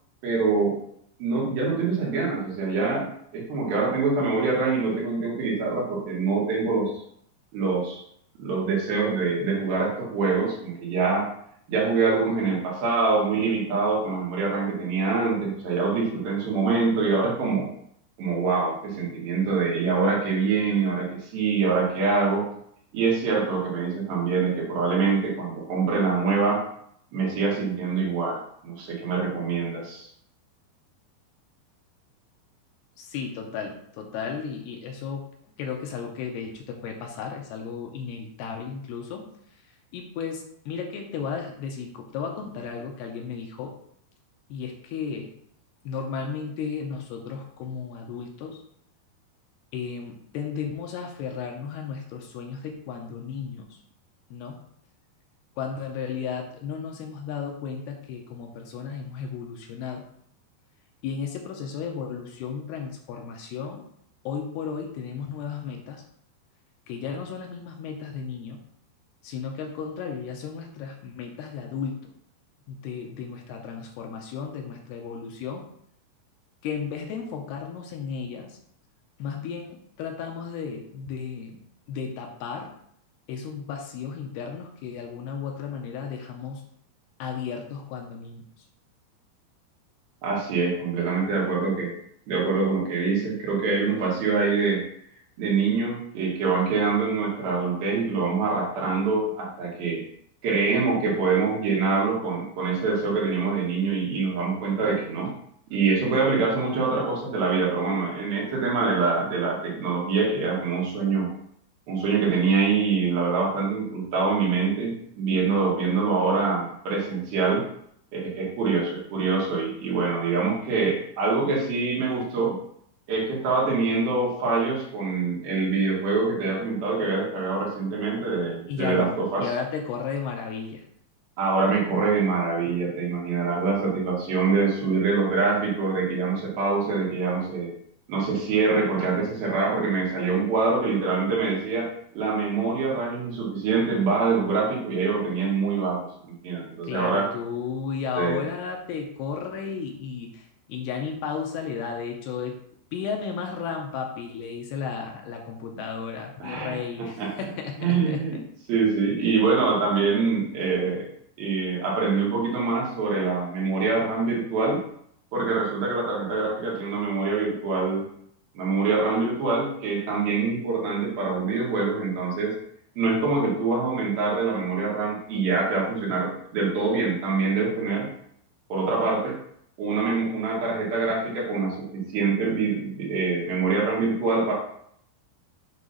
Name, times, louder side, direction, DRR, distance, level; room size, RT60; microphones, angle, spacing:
voice 1, 0.2-0.8 1.2-3.1 3.3-7.0 7.5-8.0 8.4-11.3 11.7-17.7 18.2-22.4 22.9-26.6 27.1-30.1 90.2-91.9 92.3-94.8 95.4-100.0 100.4-105.3 105.7-111.3 111.9-117.6 118.1-122.6 123.1-129.5 131.4-137.7 138.1-141.9 142.1-146.1 146.4-147.2 148.2-148.4 156.4-156.8 157.2-157.3 157.8-158.4 158.7-161.1 161.4-164.8 165.3-168.0 168.5-172.5 173.0-178.1 178.7-179.4 179.8-184.5, right 4 dB, 65° right, -3 dB, 3.3 m, -25 dB
voice 2, 33.0-35.2 35.6-39.6 39.9-43.7 44.5-45.3 45.8-48.6 49.7-53.8 54.3-54.6 55.6-60.1 61.0-63.9 64.3-66.0 66.9-68.6 69.2-72.1 72.7-75.7 76.6-78.6 79.2-81.6 81.9-82.7 83.3-86.6 87.2-88.5 128.7-129.1 129.4-130.9 146.8-152.6 152.9-158.4, left 6 dB, 80° left, 2 dB, 2.5 m, -34 dB
7.6 x 3.0 x 5.6 m, 0.68 s
omnidirectional pair, 5.1 m